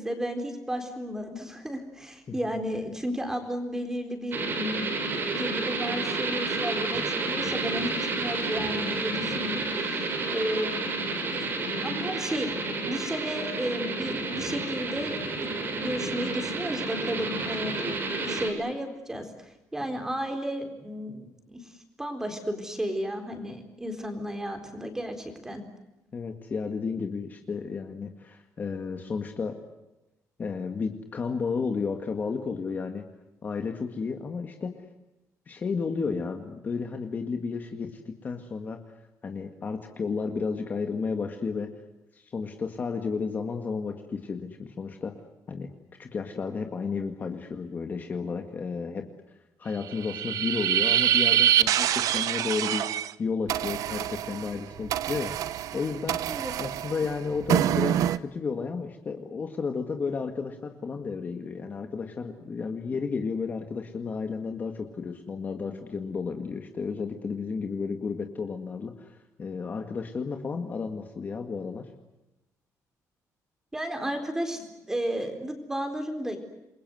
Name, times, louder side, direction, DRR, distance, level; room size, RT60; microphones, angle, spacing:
voice 1, 0.0-10.9 11.3-12.5 12.8-21.6 22.0-25.6 56.3-56.5 73.7-76.4, equal, 10° right, 6 dB, 4.1 m, -33 dB
sound 1, 4.3-18.5, right 3 dB, 35° right, 7.4 m, -30 dB
voice 2, 26.1-29.6 30.4-33.0 33.4-34.7 35.5-38.8 39.2-41.7 42.1-45.1 45.5-45.7 46.0-55.3 55.7-56.2 56.6-71.9, left 5 dB, 30° left, 5 dB, 2.0 m, -32 dB
sound 2, 49.9-53.1 53.5-58.2, right 11 dB, 75° right, 0.9 m, -25 dB
29.0 x 22.5 x 7.9 m, 0.98 s
cardioid pair, 165°, 6 cm